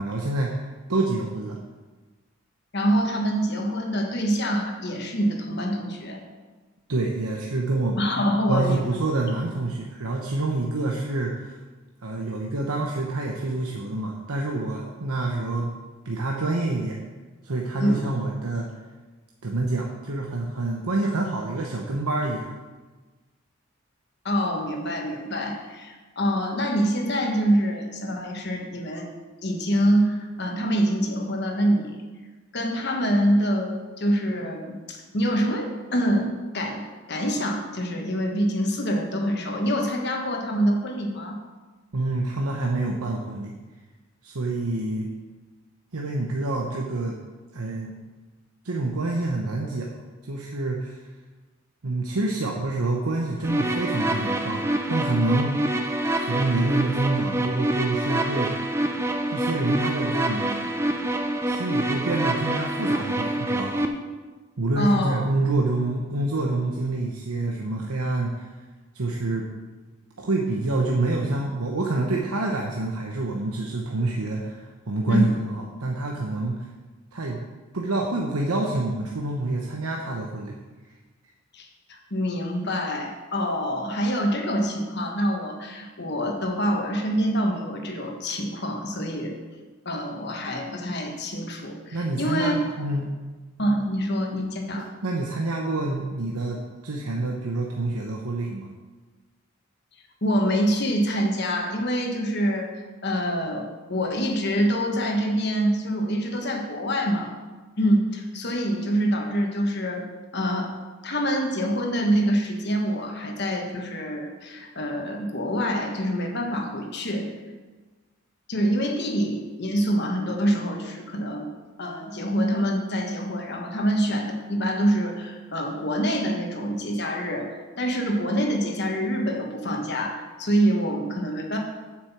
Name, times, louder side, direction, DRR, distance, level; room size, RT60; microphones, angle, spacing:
voice 1, 0.0-1.6 6.9-8.0 8.5-11.5 12.0-15.7 16.0-17.0 17.4-18.7 19.4-22.6 41.9-43.5 44.2-45.1 45.9-47.2 47.5-47.9 48.6-49.9 50.2-51.0 51.8-55.6 55.8-58.5 59.3-60.7 61.5-63.8 64.6-68.5 68.9-69.5 70.2-76.7 77.1-77.4 77.7-80.6 91.9-93.1 94.7-98.7, right 2 dB, 90° right, 0 dB, 1.0 m, -27 dB
voice 2, 2.7-6.2 8.0-8.9 17.8-18.0 24.2-29.1 29.4-32.0 32.5-41.4 64.8-65.2 75.1-75.4 81.5-89.4 89.8-92.6 93.6-94.9 100.2-102.7 103.0-107.3 107.8-110.1 110.3-110.7 111.0-117.3 118.5-121.5 121.8-131.6, equal, 50° left, 2 dB, 1.4 m, -25 dB
sound 1, 53.4-63.9, right 1 dB, 10° right, 0.6 m, -26 dB
8.1 x 6.2 x 7.3 m, 1.3 s
head